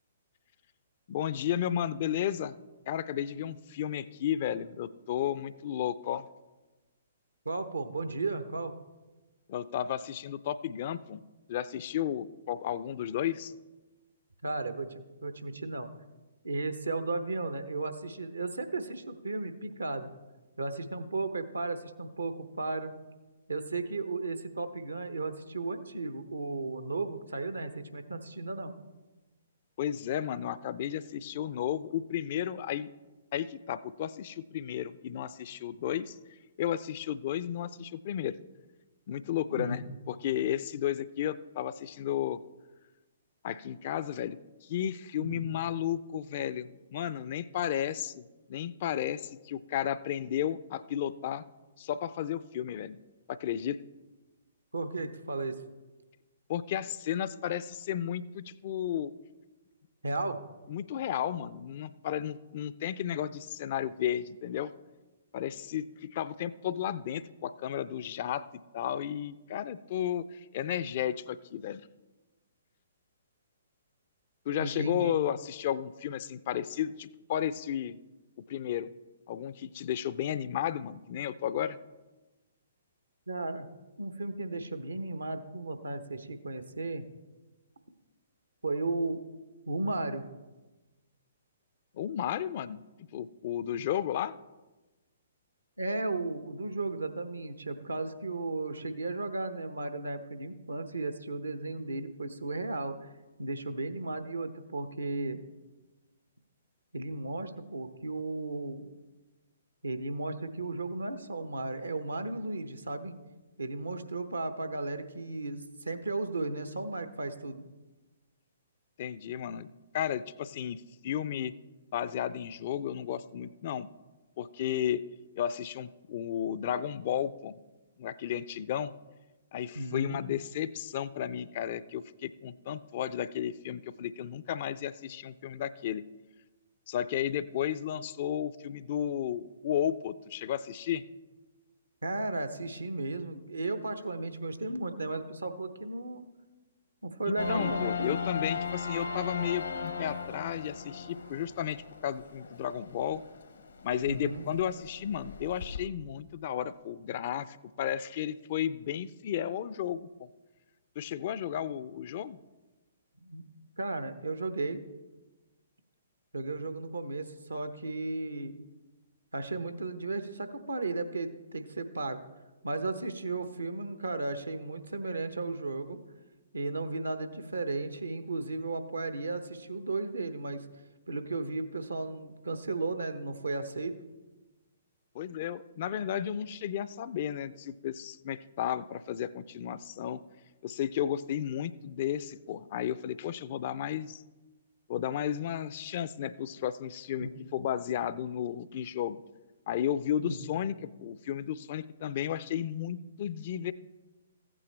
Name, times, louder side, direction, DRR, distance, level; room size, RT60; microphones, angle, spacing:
voice 1, 1.1-2.5 2.9-6.3 9.5-11.2 11.5-13.5 29.8-32.9 33.3-36.2 36.6-38.4 39.1-42.4 43.4-44.4 44.7-51.4 51.8-53.0 53.3-53.8 56.5-59.1 60.7-64.7 65.3-68.5 68.7-71.8 74.5-78.0 78.5-78.9 79.3-81.8 91.9-92.8 93.1-94.3 119.0-119.7 119.9-121.5 121.9-123.9 124.4-125.0 125.4-127.5 128.0-128.9 129.5-136.0 136.9-141.0 147.3-153.2 153.8-160.3 161.0-162.4 185.1-190.2 190.6-194.2 194.9-199.2 199.7-203.7, left 10 dB, 45° left, 15 dB, 0.4 m, -33 dB
voice 2, 7.4-8.7 14.4-14.9 15.2-15.9 16.4-20.1 20.6-22.9 23.5-28.8 39.5-39.8 45.2-45.5 54.7-55.5 60.0-60.4 74.6-75.1 83.3-83.7 84.0-87.1 88.6-89.2 89.7-90.3 95.8-103.0 103.4-105.4 106.9-108.9 109.8-113.2 113.6-117.6 129.7-130.2 142.0-146.2 147.0-148.4 154.1-154.5 163.2-163.4 163.8-164.8 166.3-168.5 169.3-172.2 172.6-176.0 176.5-180.6 181.1-183.9 197.2-197.5 200.2-200.5, right 2 dB, 80° right, 9 dB, 0.8 m, -34 dB
sound 1, 147.4-155.9, left 6 dB, 70° left, 0.9 m, -37 dB
15.0 x 8.6 x 3.3 m, 1.2 s
figure-of-eight pair, 125°, 0 cm